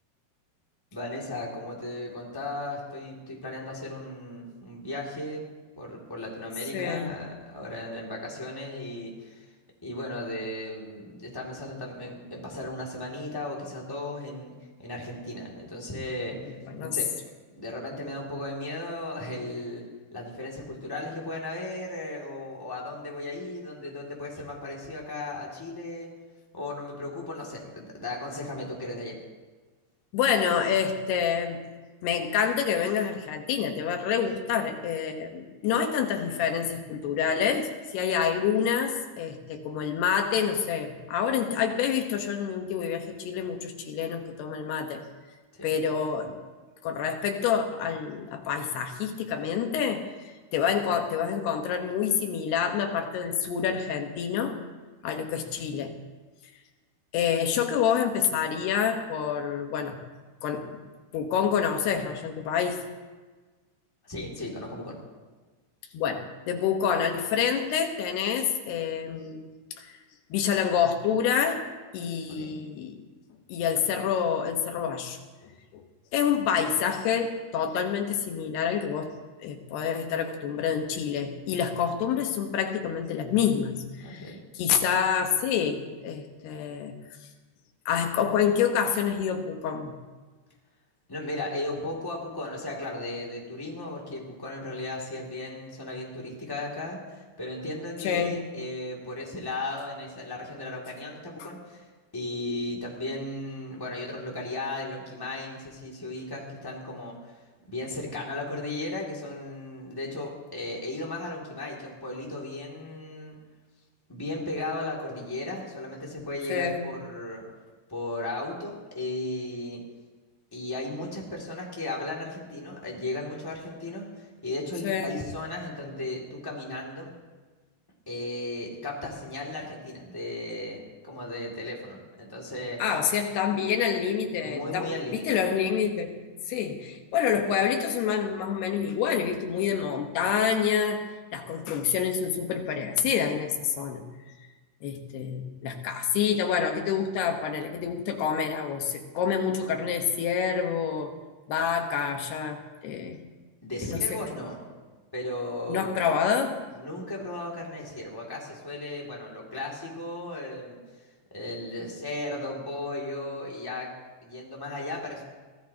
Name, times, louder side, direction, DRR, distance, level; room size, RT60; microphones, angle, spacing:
voice 1, 0.9-5.5 5.7-9.5 9.8-14.5 14.8-17.1 17.5-19.8 20.1-26.1 26.5-29.2 45.5-45.7 64.0-65.0 72.3-72.6 84.0-84.4 91.1-101.8 102.1-107.4 107.7-113.4 114.1-117.4 117.9-119.8 120.5-127.1 128.0-132.8 134.4-135.3 153.6-154.6 155.1-156.1 156.7-160.8 161.3-163.9 164.2-165.2, left 2 dB, 10° left, -3 dB, 1.4 m, -36 dB
voice 2, 6.7-7.1 16.7-17.0 30.1-31.6 32.0-45.0 45.6-46.4 46.8-50.1 50.5-54.6 55.0-55.9 57.1-60.0 60.4-60.8 61.1-62.8 65.9-69.5 69.8-70.0 70.3-71.6 71.9-73.0 73.5-75.2 75.7-75.8 76.1-79.1 79.4-84.3 84.6-86.9 87.9-90.0 98.0-98.4 101.4-101.5 116.5-116.8 124.8-125.2 132.8-136.1 136.5-141.0 141.3-144.0 144.8-151.1 151.5-153.2 153.8-154.0 155.7-156.6, left 7 dB, 80° left, 4 dB, 3.2 m, -27 dB
23.5 x 16.0 x 2.9 m, 1.3 s
omnidirectional pair, 4.7 m